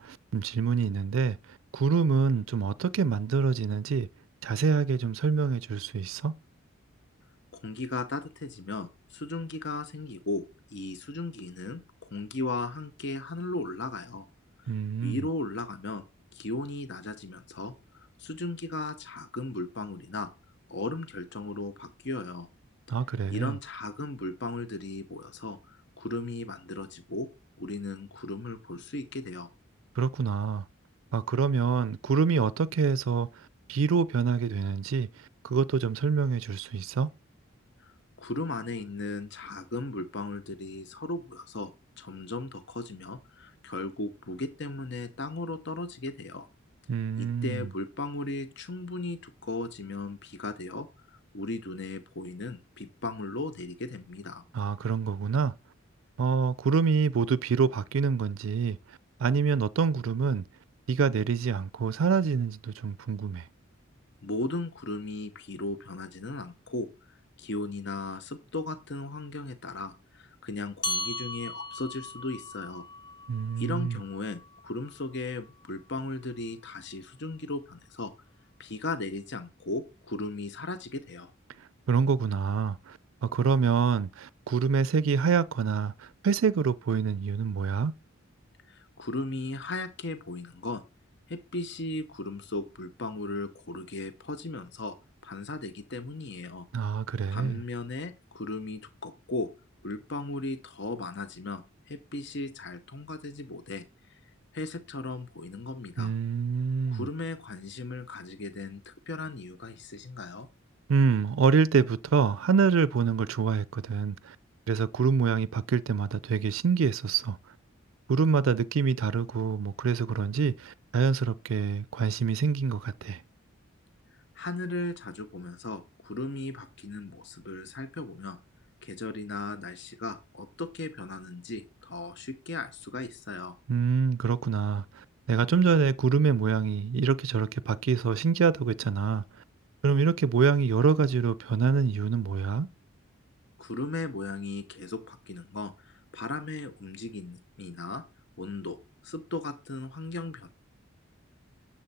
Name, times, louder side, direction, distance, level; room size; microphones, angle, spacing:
voice 1, 0.0-1.4 1.7-4.1 4.4-6.3 14.7-15.2 22.9-23.6 30.0-30.6 31.1-37.1 46.9-47.7 54.5-55.5 56.2-58.8 59.2-60.4 60.9-63.5 73.3-74.0 81.9-87.9 96.7-97.6 106.0-107.1 110.9-114.4 114.7-117.4 118.1-123.2 133.7-139.2 139.8-142.7, right 6 dB, 75° right, 0.4 m, -26 dB
voice 2, 7.5-14.3 14.6-14.7 15.0-16.0 16.3-20.3 20.7-22.5 23.3-27.3 27.6-29.5 37.8-37.9 38.2-41.7 42.0-46.5 47.2-54.4 64.2-66.9 67.4-72.8 73.6-78.1 78.6-81.3 88.7-90.8 91.3-94.9 95.2-96.7 97.3-99.5 99.8-103.8 104.1-104.2 104.5-106.1 106.9-110.5 124.3-128.4 128.8-133.5 143.6-148.0 148.4-148.8 149.0-150.5, left 2 dB, 55° left, 0.9 m, -36 dB
sound 1, 70.8-75.6, left 2 dB, 25° left, 0.8 m, -38 dB
10.5 x 7.4 x 4.2 m
head